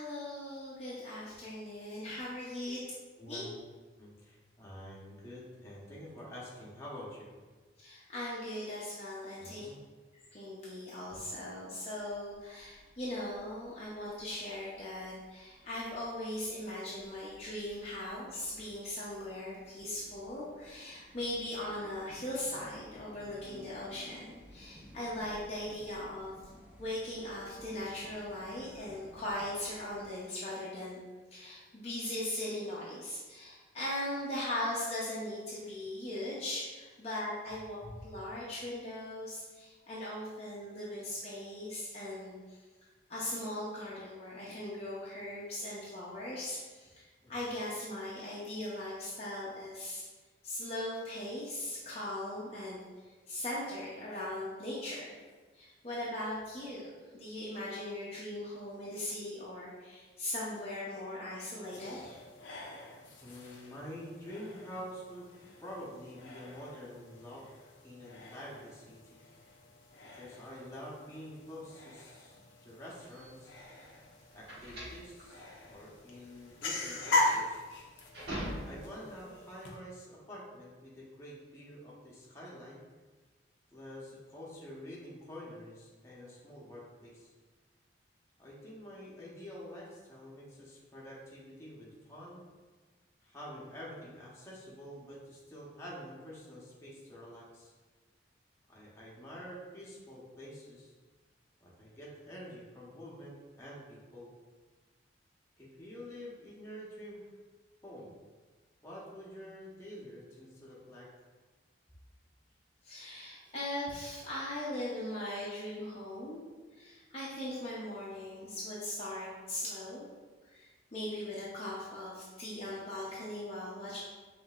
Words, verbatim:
Hello, good afternoon. How are you today? Well, mhm, I'm good, and thank you for asking. How about you? I'm good as well, and thank you Mm-hmm. for asking me also. So, you know, I want to share that I've always imagined my dream house being somewhere peaceful, maybe on a hillside overlooking the ocean. I like the idea of waking up to natural light and quiet surroundings rather than busy city noise. And the house doesn't need to be huge, but I want large windows, an open living space, and a small garden where I can grow herbs and flowers. I guess my ideal lifestyle is slow pace, calm, and centered around nature. What about you? Do you imagine your dream home in the city or somewhere more isolated? Mm, my dream house would probably be a modern loft in a lively city because I love being close to, s- to restaurants, activities, or in different cultures. I'd want a high rise apartment with a great view of the skyline, plus a cozy reading corners and a small workplace. I think my ideal lifestyle mixes productivity with fun, having everything accessible but still having a personal space to relax. I admire peaceful places, but I get energy from movement and people. If you live in your dream home, what would your daily routines look like? If I live in my dream home, I think my mornings would start slow, maybe with a cup of tea on the balcony while watching.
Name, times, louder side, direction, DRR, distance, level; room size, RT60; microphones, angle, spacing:
voice 1, 0.0-2.8 3.3-3.4 7.8-9.6 10.3-26.3 26.8-31.0 31.3-42.6 43.1-47.0 47.3-50.0 50.4-55.2 55.5-56.9 57.1-62.0 112.8-116.4 116.7-120.1 120.4-124.0, left 1 dB, 35° left, -7 dB, 0.7 m, -39 dB
voice 2, 3.2-3.6 4.0-7.3 9.4-9.8 37.8-38.0 47.2-47.3 63.2-65.3 65.6-67.4 67.8-69.2 70.1-73.5 74.3-77.6 78.6-82.8 83.7-87.3 88.4-92.4 93.2-97.7 98.7-100.9 101.6-104.3 105.6-107.3 107.8-108.1 108.8-111.1, equal, 15° left, -6 dB, 0.9 m, -47 dB
sound 1, 12.0-30.1, equal, 10° right, 0.5 m, -57 dB
sound 2, 61.6-79.8, left 2 dB, 90° left, 0.7 m, -40 dB
sound 3, 73.1-79.1, equal, 60° right, 1.2 m, -43 dB
5.4 x 3.2 x 2.4 m, 1.3 s
head